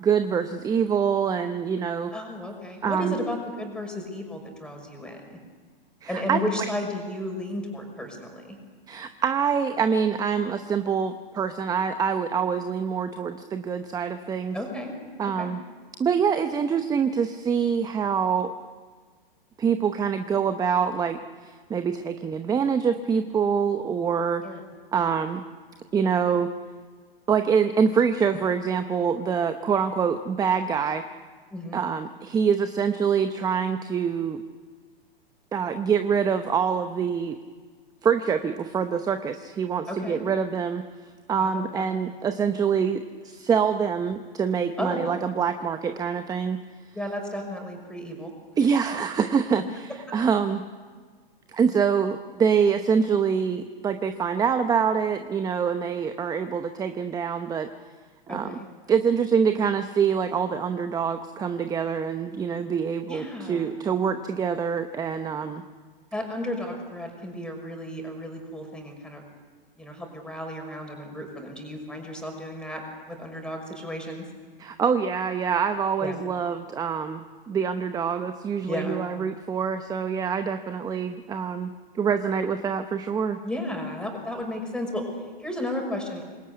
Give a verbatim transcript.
good versus evil and, you know, Oh, okay. What is it um about the good versus evil that draws you in? And and I which side do you lean toward personally? I I mean, I'm a simple person. I I would always lean more towards the good side of things. Okay, okay. Um, but yeah, it's interesting to see how people kinda go about, like, maybe taking advantage of people or, Sure. um, you know, like in in Freak Show, for example, the quote unquote "bad guy," Mhm. um, he is essentially trying to uh, get rid of all of the freak show people for the circus. He wants to get Okay. rid of them, um, and essentially sell them to make money, like Oh. a black market kind of thing. Yeah, that's definitely pretty evil. Yeah. Um, and so they essentially like, they find out about it, you know, and they are able to take him down, but, um, Okay. it's interesting to kinda see, like, all the underdogs come together and, you know, be able Yeah. to to work together and, um That underdog thread can be a really a really cool thing and kind of, you know, help you rally around them and root for them. Do you find yourself doing that with underdog situations? Oh, yeah, yeah, I've always Yeah. loved, um, the underdog. That's usually who Yeah. I root for, so, yeah, I definitely, um, resonate with that for sure. Yeah, that would that would make sense. Well, here's another question.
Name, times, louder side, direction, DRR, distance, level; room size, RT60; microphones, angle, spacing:
voice 1, 0.0-2.1 2.8-3.1 6.0-6.4 8.9-14.6 15.2-15.6 16.0-18.5 19.6-24.4 24.9-25.4 25.9-26.5 27.3-31.0 31.7-34.4 35.5-37.4 38.0-40.8 41.3-46.6 48.6-49.6 50.1-50.6 51.5-57.7 58.3-58.6 58.9-65.6 74.6-83.4, right 6 dB, 10° right, 9 dB, 0.8 m, -25 dB
voice 2, 2.1-5.4 6.1-8.6 14.5-14.9 15.4-15.5 24.4-24.6 31.5-31.8 39.9-40.2 41.4-41.8 44.8-45.1 46.9-48.3 58.3-58.7 63.1-63.7 66.1-69.3 69.8-74.3 76.0-76.2 78.6-79.0 83.4-85.0 85.4-86.2, left 1 dB, 5° left, 2 dB, 5.9 m, -33 dB
26.5 x 21.0 x 9.7 m, 1.5 s
hypercardioid pair, 130°, 30 cm